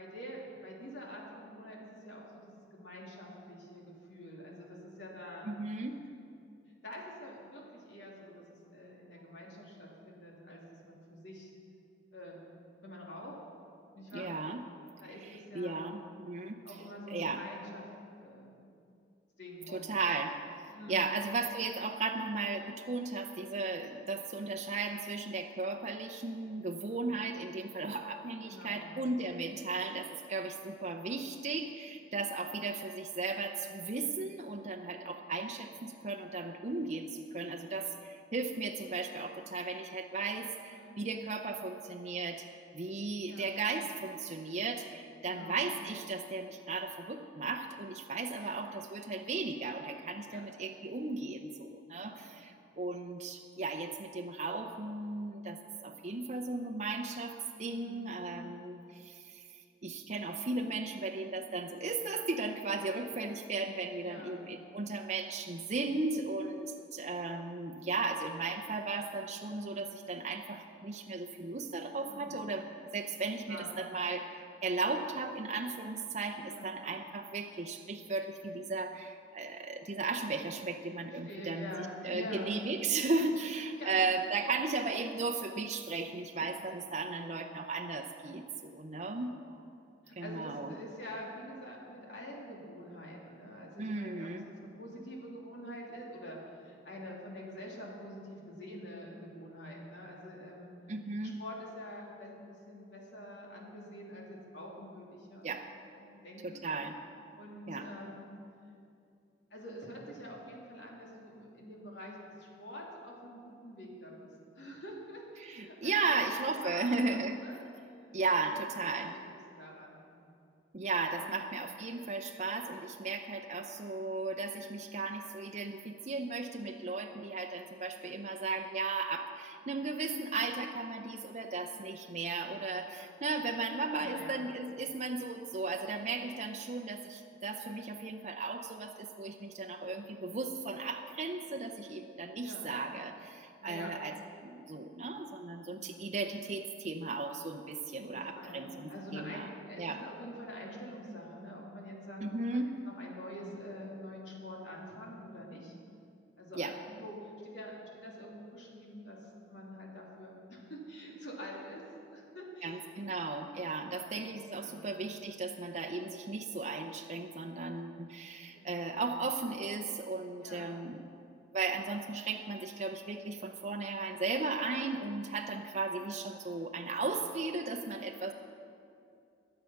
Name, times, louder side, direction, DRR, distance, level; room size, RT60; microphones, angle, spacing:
voice 1, 0.0-5.7 6.8-11.5 12.1-12.5 12.8-13.3 13.9-14.3 15.0-15.8 16.6-18.5 19.4-19.8 20.7-21.1 26.8-27.3 28.4-28.8 37.8-38.0 40.7-41.0 43.2-43.6 45.2-45.6 48.4-48.6 50.3-50.5 52.0-52.3 57.7-58.1 61.0-61.2 64.0-64.4 72.0-72.3 73.5-73.7 76.4-76.7 81.1-82.6 83.7-84.2 86.4-86.7 88.9-89.3 90.0-100.7 101.2-105.5 105.9-106.6 107.4-108.3 109.5-114.3 114.6-117.6 118.0-118.2 119.1-119.2 119.5-120.1 121.1-121.5 129.6-129.9 132.9-133.2 134.0-134.4 139.6-139.9 142.4-142.7 143.6-143.9 145.6-145.9 148.0-152.2 152.9-155.7 156.4-161.8 162.1-162.8 163.8-164.1 164.6-164.9 168.5-168.9 170.4-170.7, equal, 85° left, -2 dB, 2.9 m, -47 dB
voice 2, 5.4-6.0 14.1-14.6 15.1-16.6 17.1-17.5 19.7-20.4 20.9-42.5 42.7-72.6 72.9-81.7 82.0-89.6 90.2-90.7 93.8-94.5 100.9-101.4 105.4-105.7 106.4-107.0 107.7-107.9 115.4-117.4 118.1-119.1 120.7-144.2 144.4-149.5 149.8-150.0 152.2-152.8 156.5-156.8 162.6-171.0 171.3-178.3, right 3 dB, 40° right, 4 dB, 0.6 m, -36 dB
21.5 x 7.7 x 5.8 m, 2.5 s
head